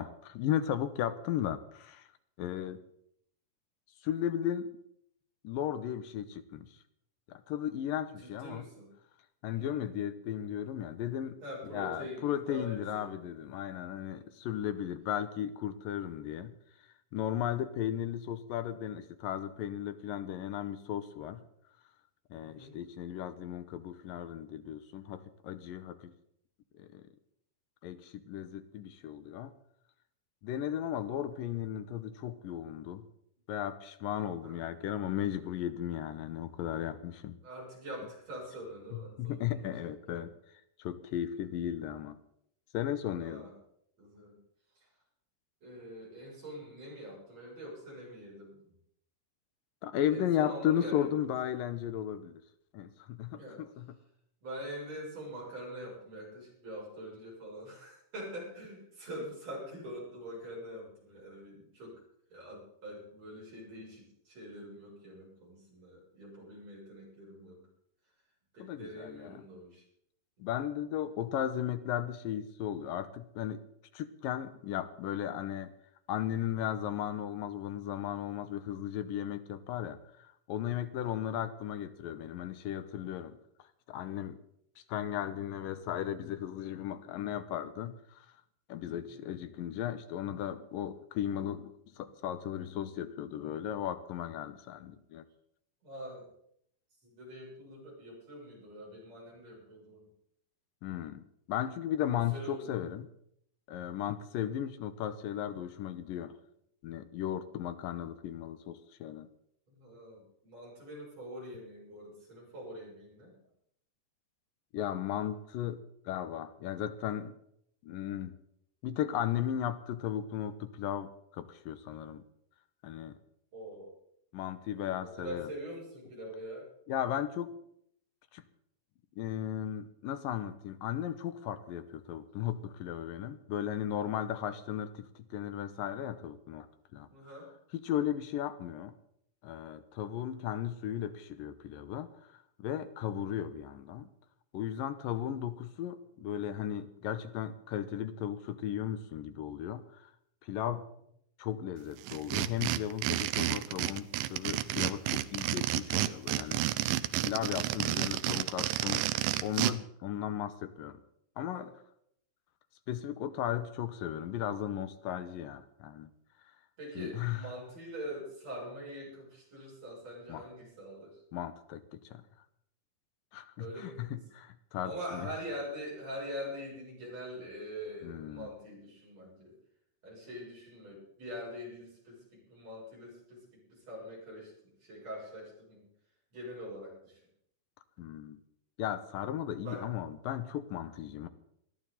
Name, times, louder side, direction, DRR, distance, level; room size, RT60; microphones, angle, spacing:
voice 1, 0.0-2.1 2.4-2.8 4.0-4.7 5.4-6.7 7.3-8.7 9.4-11.4 11.7-16.5 17.1-21.4 22.3-26.1 26.8-27.1 27.8-29.5 30.4-33.1 33.5-37.4 38.9-40.3 40.8-42.2 42.7-43.5 49.8-52.4 52.7-54.0 68.6-69.4 70.4-73.6 73.9-75.7 76.1-83.4 83.9-84.4 84.9-88.3 88.7-95.2 100.8-103.1 103.7-106.3 106.8-109.3 114.7-117.4 117.8-118.3 118.8-122.2 122.8-123.2 124.3-125.5 126.9-127.5 128.3-128.4 129.2-136.7 136.9-137.1 137.7-138.9 139.4-144.1 144.5-150.1 150.4-150.9 151.4-156.6 157.2-159.1 159.4-161.0 161.4-161.7 162.9-166.1 167.0-167.4 170.3-170.4 171.3-172.2 173.3-175.3 178.0-178.5 188.0-188.4 188.8-191.3, left 10 dB, 85° left, 12 dB, 2.7 m, -36 dB
voice 2, 8.0-8.9 9.6-9.9 11.4-13.3 14.1-14.3 22.4-22.8 30.5-30.8 34.4-34.8 37.4-39.7 40.1-40.3 43.2-43.5 44.0-44.4 44.8-44.9 45.6-48.7 50.1-51.3 53.3-53.6 54.4-62.0 62.3-67.6 68.5-69.8 81.0-81.3 89.1-89.2 95.8-96.3 97.0-100.1 102.3-102.9 104.5-104.7 109.7-113.3 123.5-123.9 125.0-126.7 132.4-132.5 134.4-134.5 137.1-137.5 140.4-140.5 145.0-145.4 161.5-161.7 166.8-171.2 173.6-174.2 174.8-179.6 180.0-185.9 186.3-187.2 189.6-189.9, equal, 50° right, -4 dB, 8.6 m, -44 dB
sound 1, 152.0-159.7, right 14 dB, 80° right, 2.3 m, -30 dB
21.0 x 14.5 x 4.2 m, 0.70 s
omnidirectional pair, 3.9 m